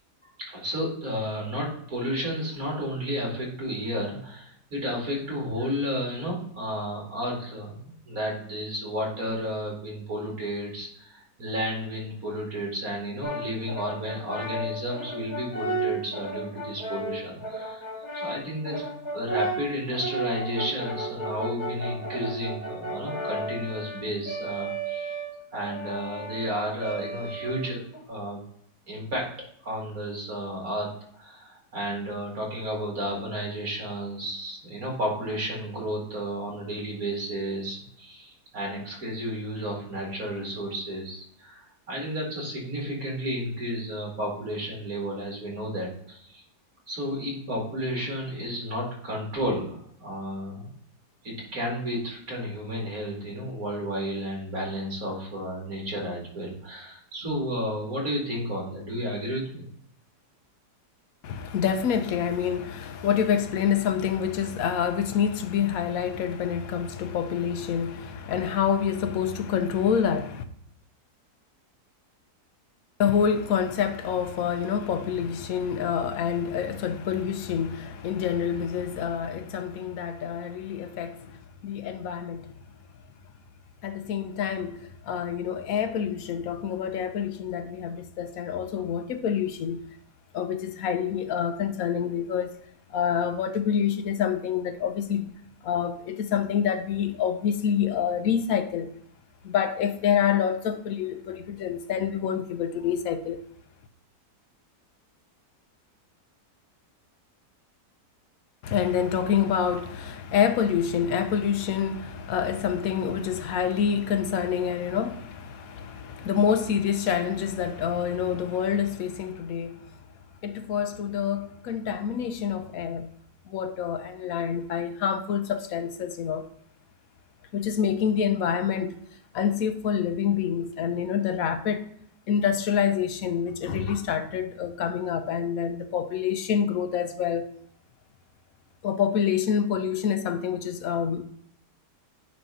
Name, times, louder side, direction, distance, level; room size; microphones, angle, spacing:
voice 1, 0.5-17.8 18.1-18.9 19.1-25.2 25.5-27.8 28.1-28.4 28.9-29.3 29.6-46.4 46.9-50.7 51.2-59.7, equal, 55° right, 2.9 m, -32 dB
Brass instrument, 13.2-28.0, right 2 dB, 20° left, 1.4 m, -34 dB
voice 2, 61.2-70.4 73.0-82.5 83.8-89.8 90.3-92.6 92.9-95.3 95.6-98.9 99.4-103.4 108.6-119.8 120.4-123.1 123.5-126.5 127.5-129.0 129.3-131.9 132.3-137.5 138.8-141.2, left 8 dB, 65° left, 1.0 m, -27 dB
9.6 x 3.3 x 5.6 m
omnidirectional pair, 1.8 m